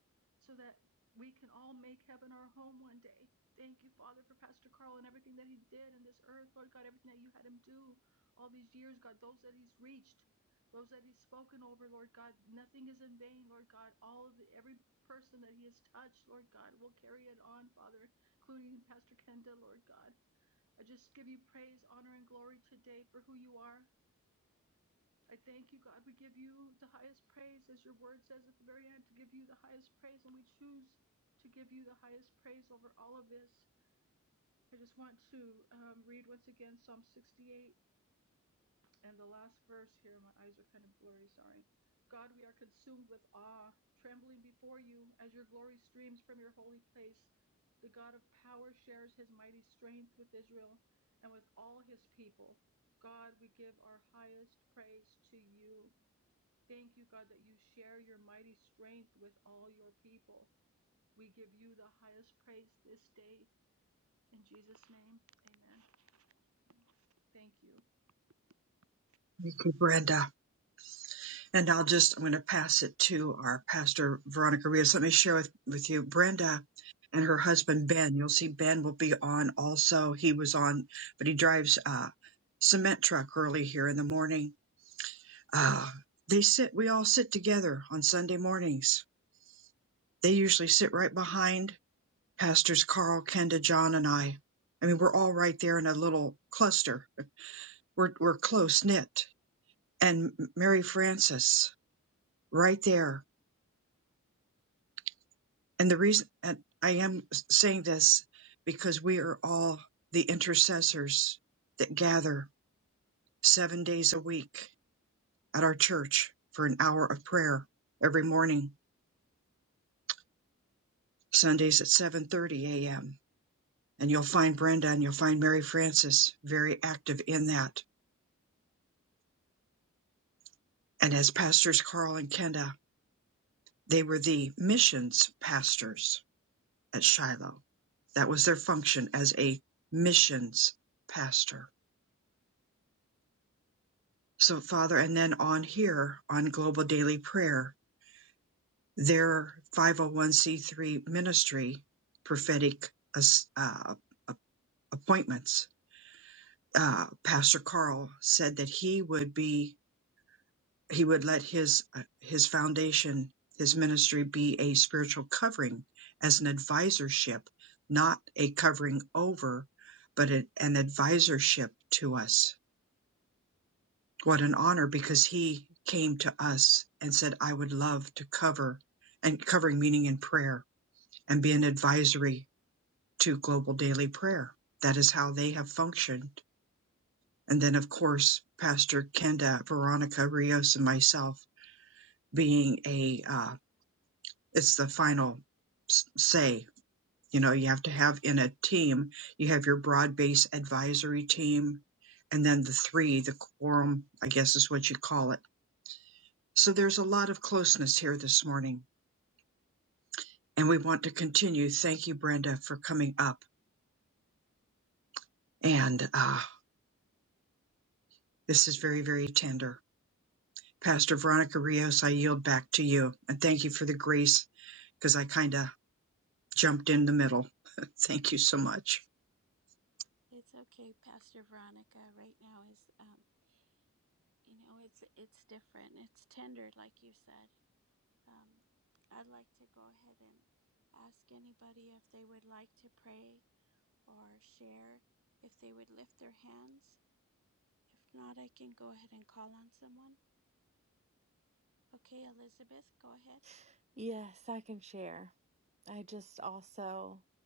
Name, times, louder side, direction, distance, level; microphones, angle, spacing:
voice 1, 0.4-0.9 1.1-3.3 3.6-10.1 10.7-20.2 20.5-23.9 25.3-31.0 31.4-33.6 34.7-37.7 39.0-41.6 42.1-47.3 47.8-50.8 51.2-52.6 53.0-55.9 56.7-60.5 61.2-63.5 64.3-66.3 66.7-67.1 67.3-67.9, right 2 dB, 90° right, 5.2 m, -57 dB
voice 2, 69.4-70.3 70.8-82.1 82.6-84.5 85.0-86.0 86.3-89.0 90.2-91.8 92.4-94.4 94.8-99.3 100.0-101.7 102.5-103.2 105.8-108.2 108.7-109.9 110.1-111.4 111.8-112.5 113.4-114.7 115.5-117.6 118.0-118.7 121.3-123.2 124.0-127.7 131.0-132.7 133.9-136.2 136.9-137.6 138.1-139.6 139.9-140.7 141.1-141.7 144.4-147.7 149.0-151.8 152.2-152.8 153.1-154.0 154.3-154.4 154.9-155.7 156.0-156.3 156.7-159.7 160.9-163.3 163.6-167.4 167.9-172.5 174.2-178.8 179.2-180.6 181.3-182.4 183.2-184.5 184.8-186.3 187.5-191.4 191.6-191.7 192.3-193.6 194.2-195.4 195.9-196.6 197.3-201.8 202.3-205.4 205.9-206.0 206.6-208.8 210.1-210.3 210.6-213.4 215.6-216.6 218.5-219.8 220.8-225.7 226.6-227.5 227.8-229.0, right 5 dB, 55° right, 1.2 m, -28 dB
voice 3, 230.3-233.7 234.4-237.5 238.2-238.6 239.1-240.4 240.9-243.4 244.1-245.0 245.4-247.0 247.9-250.2 251.9-253.4, right 2 dB, 75° right, 7.6 m, -56 dB
voice 4, 253.4-255.3 255.9-257.2, right 2 dB, 30° right, 2.7 m, -45 dB
head